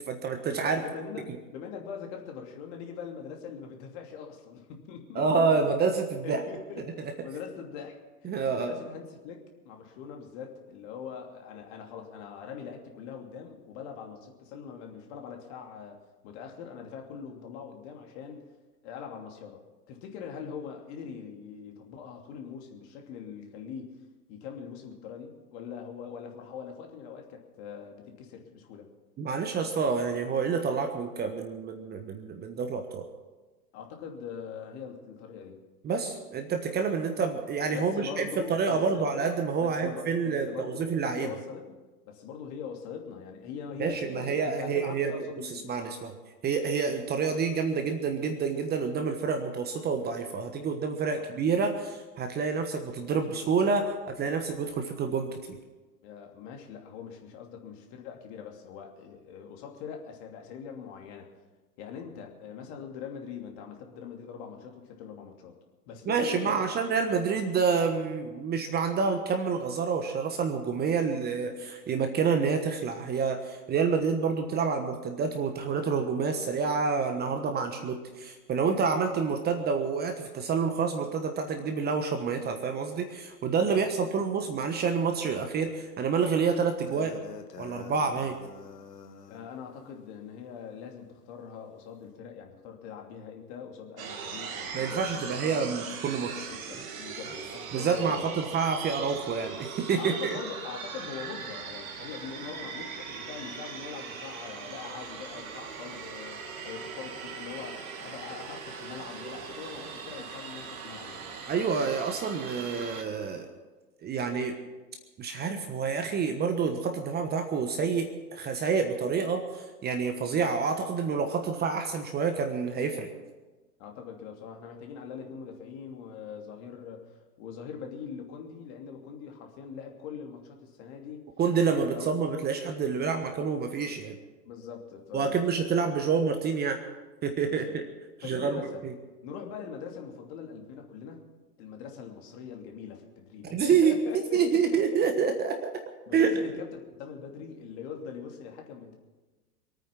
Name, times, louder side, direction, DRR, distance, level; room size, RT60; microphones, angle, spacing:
voice 1, 0.1-0.8 5.1-6.4 8.2-8.7 29.2-33.0 35.8-41.3 43.8-45.3 45.5-46.1 46.4-55.6 66.1-87.2 87.6-88.4 94.7-96.5 97.2-97.3 97.7-100.4 111.5-113.5 114.0-114.5 115.2-123.1 131.4-134.2 135.1-136.8 137.2-137.8 138.2-138.9 143.5-145.7 146.1-146.3, right 5 dB, 20° right, 6 dB, 1.3 m, -28 dB
voice 2, 0.6-5.7 6.2-6.9 7.2-7.9 8.2-16.0 16.2-18.4 18.8-19.6 19.9-23.9 24.3-28.9 33.7-35.6 37.7-39.1 39.6-41.8 42.1-45.7 51.1-51.2 56.0-61.3 61.8-65.5 65.9-66.7 83.6-83.8 89.3-95.8 96.5-98.5 100.0-111.3 123.8-131.2 131.8-132.0 133.0-133.1 134.4-135.4 137.5-137.7 138.2-138.8 139.2-141.2 141.6-144.8 146.1-148.9, left 7 dB, 45° left, 2 dB, 2.9 m, -42 dB
sound 1, 86.9-89.5, left 6 dB, 75° left, 1.5 m, -45 dB
sound 2, 94.0-113.0, right 6 dB, 55° right, 2.2 m, -40 dB
24.0 x 9.2 x 6.0 m, 1.2 s
figure-of-eight pair, 105°, 48 cm